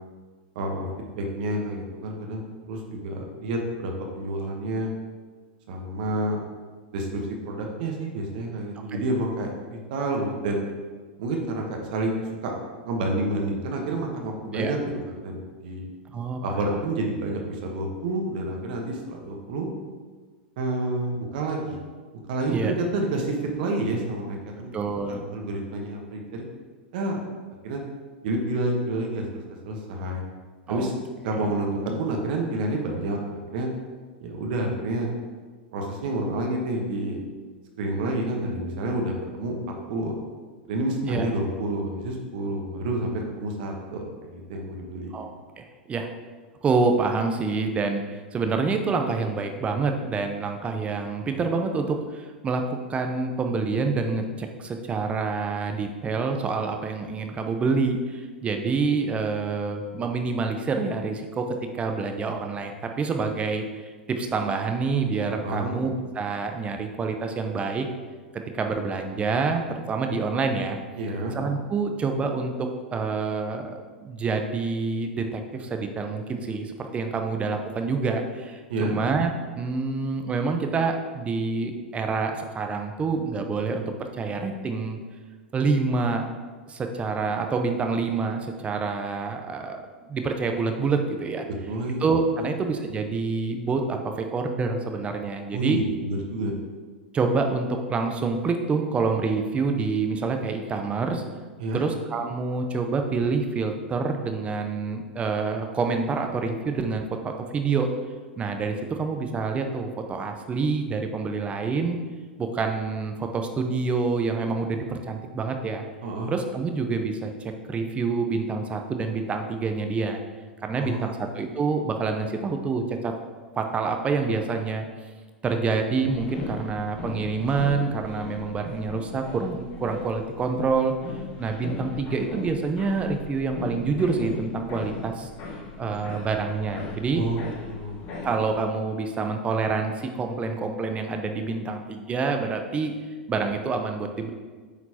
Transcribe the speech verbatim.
Eee, feedback-nya gitu kan kadang, terus juga lihat berapa penjualannya, sama deskripsi produknya sih biasanya kayak gitu. Jadi Oke. emang kayak vital banget dan mungkin karena kayak saling suka ngebanding-bandingkan akhirnya makan waktu Iya. banyak gitu kan dan di Oh, favorit paham. pun jadi banyak bisa dua puluh dan akhirnya nanti setelah dua puluh, eee, buka lagi buka lagi kan Iya. kita dikasih feed lagi ya sama mereka kan Betul. al algoritmanya apa yang cari, ya akhirnya pilih-pilih lagi pilih lagi nggak selesai-selesai. Habis ketika mau Oke. menentukan pun akhirnya pilihannya banyak, akhirnya ya udah akhirnya prosesnya ngulang lagi nih di-screening lagi kan dan misalnya udah ketemu empat puluh, dan ini mesti Iya. tadi dua puluh, habisnya sepuluh, baru sampai ketemu satu kayak gitu yang mau dibeli. Oke, ya, aku paham sih dan sebenarnya itu langkah yang baik banget dan langkah yang pintar banget untuk melakukan pembelian dan ngecek secara detail soal apa yang ingin kamu beli. Jadi, eee, meminimalisir ya risiko ketika belanja online. Tapi sebagai tips tambahan nih biar Heeh. kamu bisa nyari kualitas yang baik ketika berbelanja, terutama di online ya. Iya. Saranku coba untuk, eee, jadi detektif sedetail mungkin sih, seperti yang kamu udah lakukan juga. Iya. Cuma, mmm, memang kita di era sekarang tuh nggak boleh untuk percaya rating lima secara atau bintang lima secara, eee, dipercaya bulat-bulat gitu ya. Betul lagi tuh. Itu karena itu bisa jadi bot atau fake order sebenarnya. Oh iya, Jadi bener juga. coba untuk langsung klik tuh kolom review di misalnya kayak e-commerce, Iya. terus kamu coba pilih filter dengan, eee, komentar atau review dengan foto atau video. Nah, dari situ kamu bisa lihat tuh foto asli dari pembeli lain, bukan foto studio yang emang udah dipercantik banget ya. Heeh. Terus kamu juga bisa cek review bintang satu dan bintang tiganya dia. Karena bintang Oh. satu itu bakalan ngasih tahu tuh cacat fatal apa yang biasanya terjadi mungkin karena pengiriman, karena memang barangnya rusak, kurang kurang quality control. Nah, bintang tiga itu biasanya review yang paling jujur sih tentang kualitas, eee, barangnya. Jadi, Oh gitu. kalau kamu bisa mentoleransi komplain-komplain yang ada di bintang tiga, berarti barang itu aman buat dibeli.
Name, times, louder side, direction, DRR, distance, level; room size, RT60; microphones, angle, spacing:
voice 1, 0.5-0.9 1.2-4.9 5.7-6.4 6.9-10.6 11.2-12.1 12.4-12.5 12.8-15.9 16.4-19.7 20.6-21.8 22.3-24.7 25.1-26.4 26.9-27.2 27.6-27.8 28.2-29.2 29.7-30.2 30.7-30.9 31.2-33.2 33.5-33.7 34.2-35.1 35.7-37.2 37.8-39.6 39.9-40.1 40.6-45.2 65.3-65.7 71.0-71.3 78.7-79.0 91.7-92.0 92.4-92.5 95.5-96.5 101.6-101.8 116.0-116.3 120.8-121.3 137.1-138.0, right 1 dB, 60° right, 1 dB, 1.1 m, -29 dB
voice 2, 16.1-16.8 22.5-22.7 24.7-25.2 30.7-30.9 41.0-41.3 45.1-45.3 45.6-46.1 46.6-61.5 61.7-67.9 68.3-70.8 71.3-85.0 85.5-86.3 86.7-89.8 90.1-91.5 92.0-95.8 97.1-101.2 101.7-107.9 108.4-112.0 112.4-115.8 116.3-120.2 120.6-123.1 123.6-124.9 125.4-130.9 131.4-135.3 135.8-137.2 138.2-142.9 143.3-144.3, right 4 dB, 20° right, 5 dB, 0.7 m, -27 dB
sound 1, 126.1-138.6, left 2 dB, 40° left, 1.6 m, -38 dB
8.2 x 4.4 x 2.9 m, 1.4 s
hypercardioid pair, 100°, 5 cm